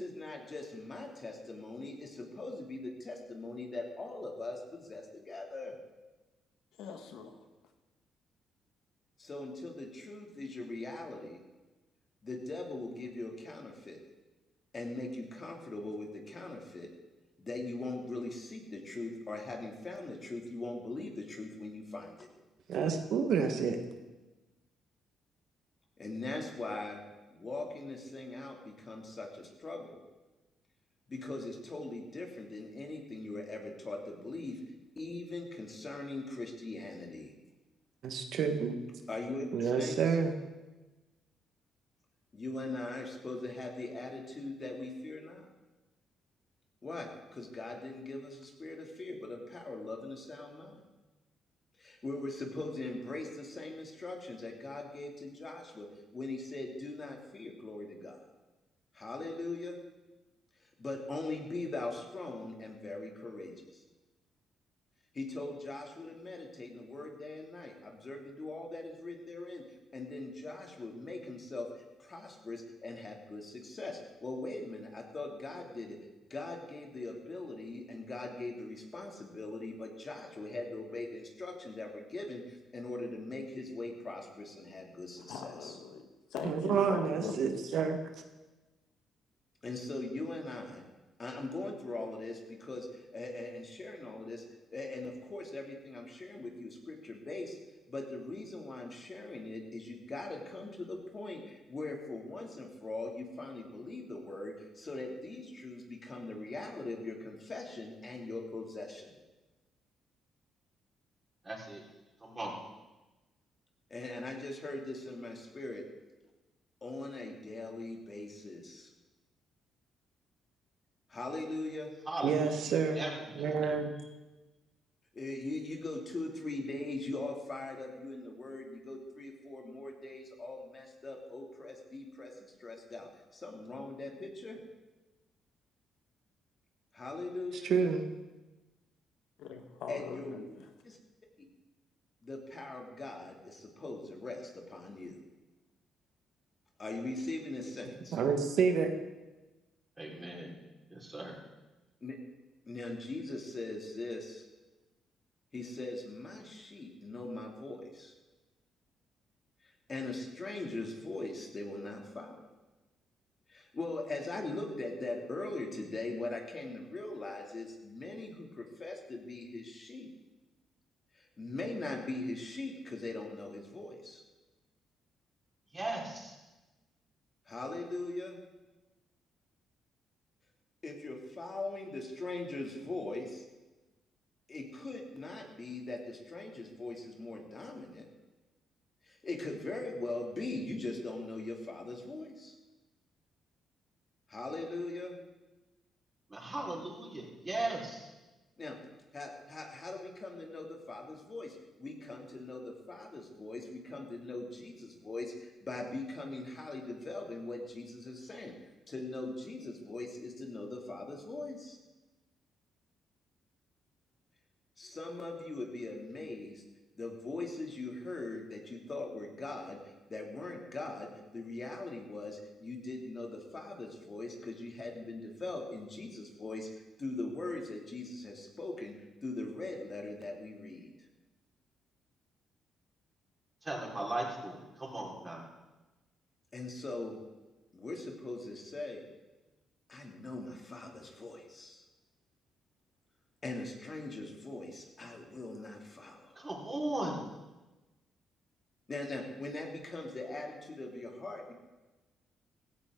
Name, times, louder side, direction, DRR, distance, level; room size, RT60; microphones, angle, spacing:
voice 1, 0.0-5.7 9.2-11.4 12.2-14.0 14.7-16.9 17.4-22.3 26.0-27.0 27.3-30.0 31.1-34.6 35.0-37.3 39.1-40.2 42.3-45.5 46.8-50.8 51.8-58.3 58.9-59.8 60.6-63.8 65.1-69.6 69.9-76.0 76.3-85.8 89.6-90.8 91.2-94.4 94.7-97.6 97.9-109.1 113.9-115.8 116.8-118.9 121.1-121.9 125.1-134.6 136.9-137.7 139.9-140.5 140.8-141.0 142.2-145.2 146.8-147.9 152.0-152.2 152.7-154.4 155.5-158.1 159.9-162.4 163.5-170.1 171.1-174.2 177.5-178.4 180.8-183.4 184.5-188.1 189.0-192.6 194.3-195.2 198.6-198.8 199.1-208.5 208.9-211.8 214.8-216.6 216.9-226.7 227.0-228.9 229.2-230.9 236.5-237.2 237.7-239.0 239.9-241.8 243.4-246.4 248.9-251.5, left 2 dB, 35° left, 1 dB, 2.7 m, -41 dB
voice 2, 6.8-7.4 85.3-87.5 139.4-140.6, left 6 dB, 90° left, 6 dB, 1.5 m, -42 dB
voice 3, 22.7-23.8 38.0-38.8 39.5-40.3 86.4-88.0 122.2-123.0 123.3-123.9 137.6-138.1 148.1-148.9, right 6 dB, 70° right, 5 dB, 1.5 m, -29 dB
voice 4, 111.5-111.8 112.2-112.5 122.1-122.7 123.0-123.1 150.0-150.5 150.9-151.3 175.7-176.3 196.3-198.1 233.6-235.4 246.4-247.2, right 2 dB, 20° right, -2 dB, 4.6 m, -37 dB
16.5 x 15.0 x 3.9 m, 1.1 s
cardioid pair, 90°, 0 cm